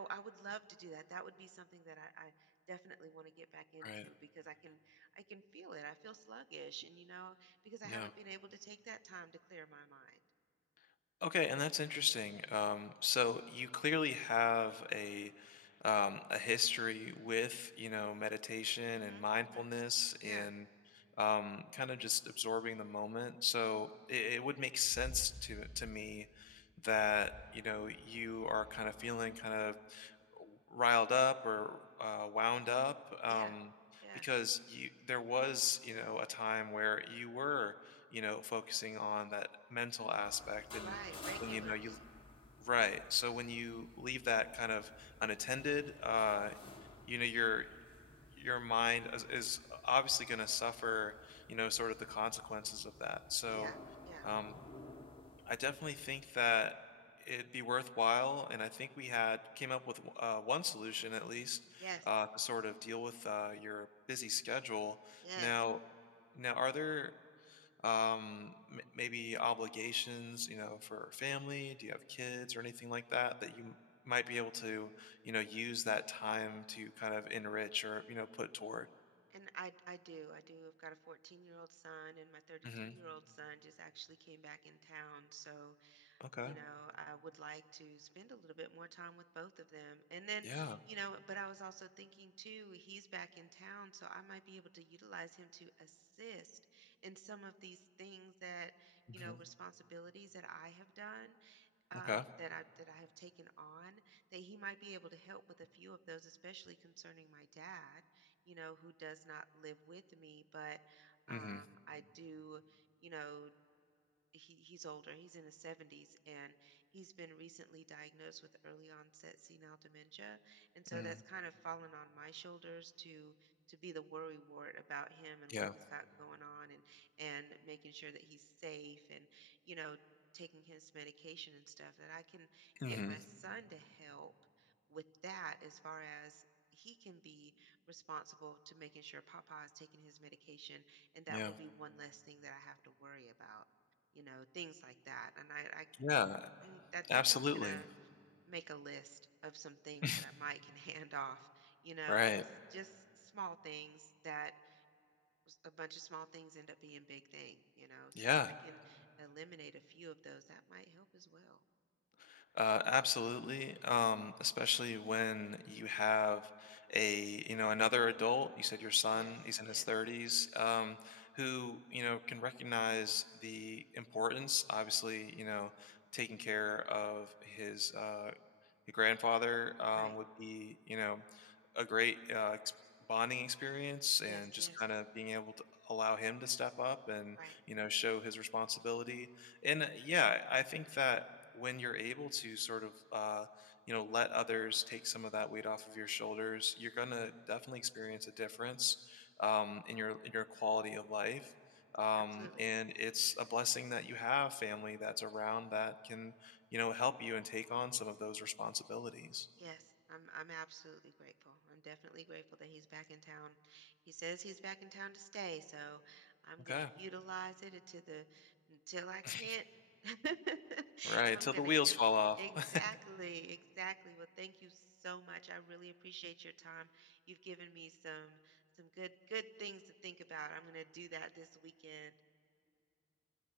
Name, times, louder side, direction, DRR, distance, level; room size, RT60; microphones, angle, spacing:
voice 1, 0.0-10.2 18.9-19.7 20.2-20.5 33.3-33.5 34.0-34.3 40.8-42.0 46.4-46.6 53.5-53.8 54.1-54.3 61.8-62.1 65.2-65.6 79.3-113.5 114.3-125.6 125.9-130.0 130.3-134.3 134.6-136.4 136.7-143.6 144.1-145.9 146.6-147.9 148.5-152.4 152.7-154.8 155.5-158.3 158.6-161.6 169.1-169.3 169.7-169.9 179.9-180.2 184.3-184.8 187.4-187.6 202.3-202.7 209.6-219.6 220.0-222.0 222.4-232.2, right 6 dB, 75° right, 15 dB, 0.5 m, -50 dB
voice 2, 11.2-20.7 20.9-33.7 34.2-41.0 41.4-42.0 42.6-46.5 47.1-47.7 48.4-53.7 54.2-54.6 55.5-56.7 57.2-65.8 66.3-67.1 67.5-73.8 74.1-78.9 82.6-83.0 86.2-86.6 90.4-90.8 99.2-99.4 102.1-102.2 111.3-111.6 120.9-121.1 125.5-125.7 132.8-133.2 141.3-141.5 146.0-146.5 147.1-147.8 150.0-150.2 152.1-152.4 158.1-158.5 162.2-178.3 178.9-182.6 183.1-185.5 185.8-191.2 191.5-201.5 201.9-209.5 216.7-216.9 219.3-219.4 221.1-222.7, left 7 dB, 45° left, 15 dB, 0.4 m, -37 dB
sound 1, 24.8-26.0 26.9-29.5, equal, 20° right, 2.8 m, -52 dB
sound 2, 40.2-56.3, left 3 dB, 30° left, 1.0 m, -55 dB
28.5 x 16.0 x 6.7 m, 2.5 s
head